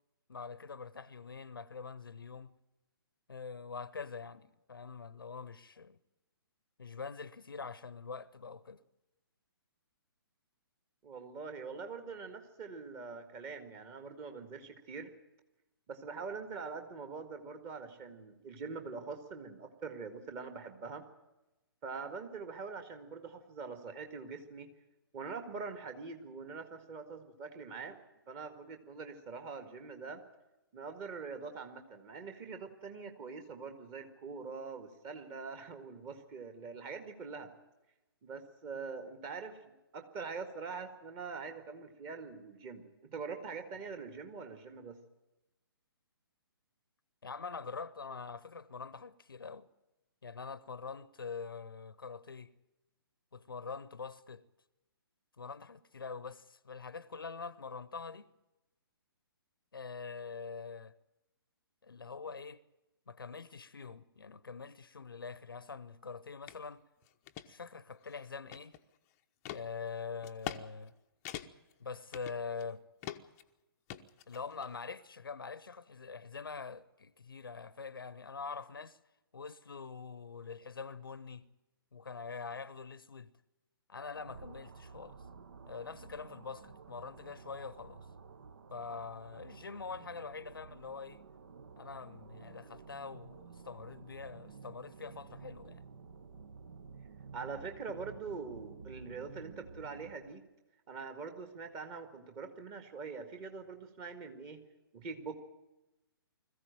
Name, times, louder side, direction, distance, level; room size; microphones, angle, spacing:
voice 1, 0.3-2.6 3.3-6.0 6.8-8.8 47.2-49.7 50.2-52.5 53.3-54.4 55.4-58.3 59.7-60.9 61.8-62.6 63.1-66.8 67.5-68.7 69.5-70.9 71.8-72.8 74.3-79.0 79.3-81.5 81.9-83.3 83.9-85.2 85.7-88.1 88.7-91.2 91.8-95.8, left 5 dB, 65° left, 0.8 m, -44 dB
voice 2, 11.0-15.1 15.9-21.1 21.8-24.7 25.1-28.0 28.3-30.2 30.7-37.5 38.2-45.0 97.3-100.4 100.9-104.6 104.9-105.4, right 5 dB, 20° right, 1.9 m, -44 dB
sound 1, 66.5-66.6 67.1-67.5 68.0-68.9 69.5-69.6 70.2-70.6 70.9-71.0 71.3-71.7 72.1-72.7 73.0-73.4 73.9-74.7, left 12 dB, 20° left, 0.8 m, -43 dB
sound 2, 84.1-100.3, right 5 dB, 55° right, 1.0 m, -52 dB
21.0 x 14.5 x 9.1 m
figure-of-eight pair, 130°, 13 cm